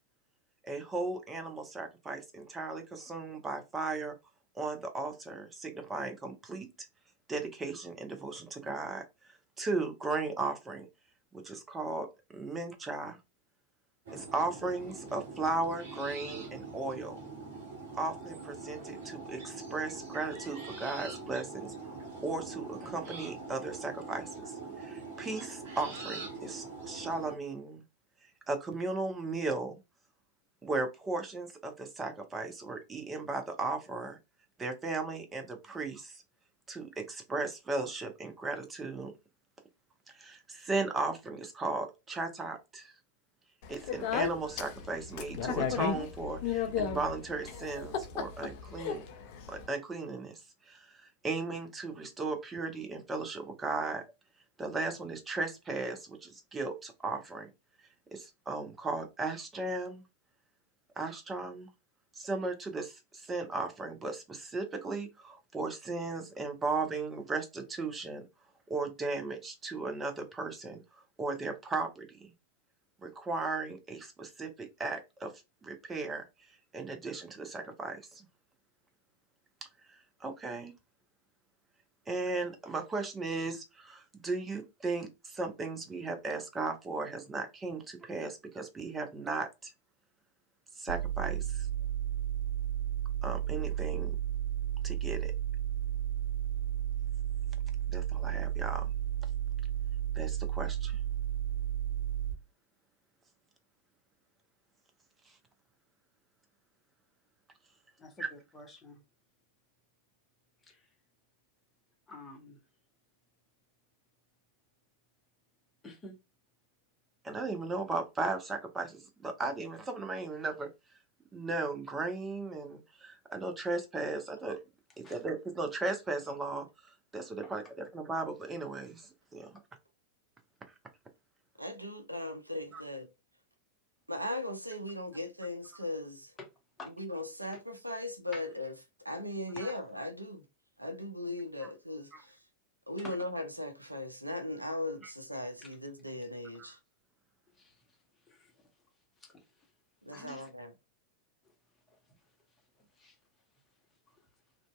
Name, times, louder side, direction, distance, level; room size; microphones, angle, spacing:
voice 1, 0.6-4.1 4.5-6.7 7.3-9.0 9.6-10.9 11.3-12.1 12.3-13.2 14.1-17.2 17.9-21.7 22.0-27.8 28.5-29.7 30.6-34.2 34.6-36.2 36.7-39.1 40.1-42.9 43.7-49.0 49.5-54.0 54.6-57.5 58.1-60.0 61.0-61.7 62.1-68.2 68.7-72.2 73.0-75.3 75.6-78.2 79.9-80.7 82.1-89.7 90.8-91.7 93.2-94.2 94.8-95.3 97.9-98.9 100.1-101.0 108.2-108.3 117.2-120.7 121.3-124.6 125.0-126.7 127.1-129.6 132.7-132.8 139.6-139.7 142.1-142.2, right 3 dB, 15° right, 0.6 m, -36 dB
sound 1, 14.1-27.3, right 3 dB, 55° right, 0.8 m, -43 dB
Speech, 43.6-49.7, left 7 dB, 45° left, 0.4 m, -35 dB
sound 2, 90.9-102.3, right 11 dB, 85° left, 0.6 m, -33 dB
voice 2, 108.0-109.0 110.7-110.8 112.1-112.6 115.8-116.2 125.0-125.2 127.4-127.5 136.4-136.5 136.8-136.9 143.0-143.1 147.6-147.7 148.3-148.5 149.2-149.4 150.1-150.5 153.0-153.1, left 2 dB, 15° left, 0.8 m, -49 dB
voice 3, 131.6-133.1 134.1-136.3 136.8-138.7 139.0-140.5 140.8-142.4 142.9-146.8 150.0-150.7, left 1 dB, 85° right, 0.3 m, -38 dB
2.6 x 2.2 x 2.2 m
figure-of-eight pair, 90°, 0 cm